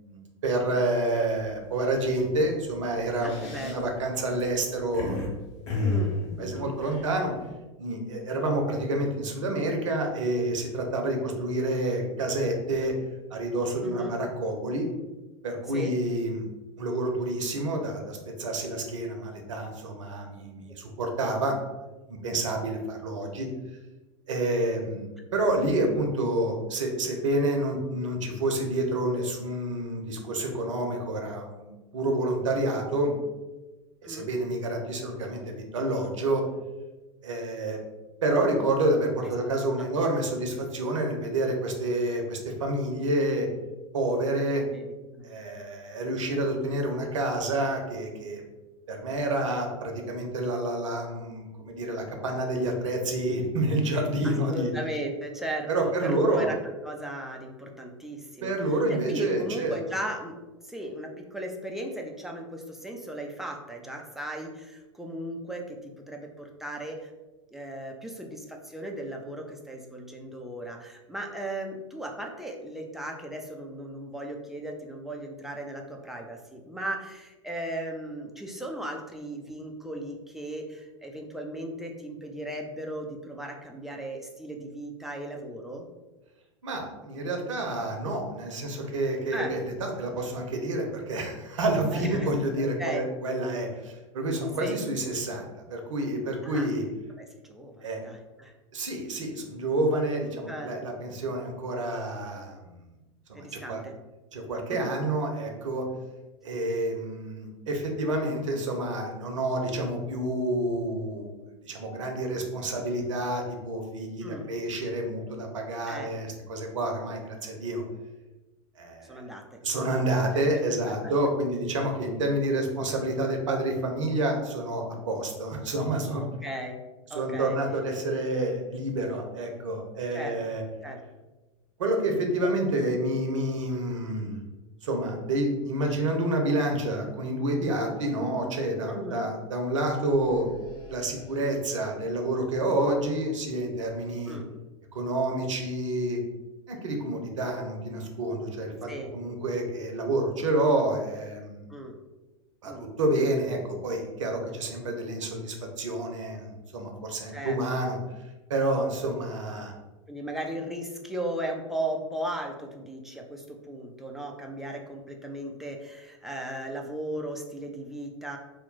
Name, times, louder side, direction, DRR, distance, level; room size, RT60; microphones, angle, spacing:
voice 1, 0.0-5.2 6.4-7.3 7.8-12.9 13.3-14.9 15.4-16.5 16.8-21.6 22.1-23.5 24.3-33.1 34.0-36.4 37.2-37.8 38.2-43.5 43.9-44.6 45.2-48.4 48.9-54.7 55.7-56.5 58.4-59.8 86.6-96.8 97.8-98.0 98.7-102.8 103.3-103.8 104.3-105.8 106.4-111.3 111.6-117.8 118.8-119.2 119.6-126.2 127.1-130.6 131.8-134.4 134.8-140.5 140.9-144.4 144.9-146.2 146.7-151.7 152.6-152.7 153.0-158.0 158.5-159.7, right 1 dB, 75° right, 3 dB, 0.7 m, -28 dB
sound 1, 1.3-1.6 2.0-2.2 3.0-5.3 5.7-7.5, left 2 dB, 60° left, 0.9 m, -31 dB
voice 2, 3.2-3.9 5.8-6.7 13.8-14.2 15.7-16.0 34.0-34.3 39.8-39.9 44.7-45.3 54.2-56.6 56.8-58.5 58.9-60.3 60.6-67.1 67.5-85.9 89.3-89.6 91.9-92.3 92.6-93.0 94.6-94.8 96.4-96.7 97.2-98.5 100.5-100.8 103.3-103.9 104.7-104.9 114.2-114.5 115.9-116.1 119.0-119.6 120.7-120.8 121.0-121.1 126.2-126.8 127.1-127.6 130.1-130.5 130.8-131.0 138.9-139.3 144.3-144.5 148.9-149.1 151.7-152.0 152.7-152.9 157.3-157.6 159.1-159.2 160.1-168.4, right 1 dB, ahead, 1 dB, 0.4 m, -36 dB
sound 2, 137.9-138.2 139.9-141.9, right 3 dB, 25° left, 0.9 m, -47 dB
2.9 x 2.1 x 3.9 m, 1.1 s
figure-of-eight pair, 90°, 16 cm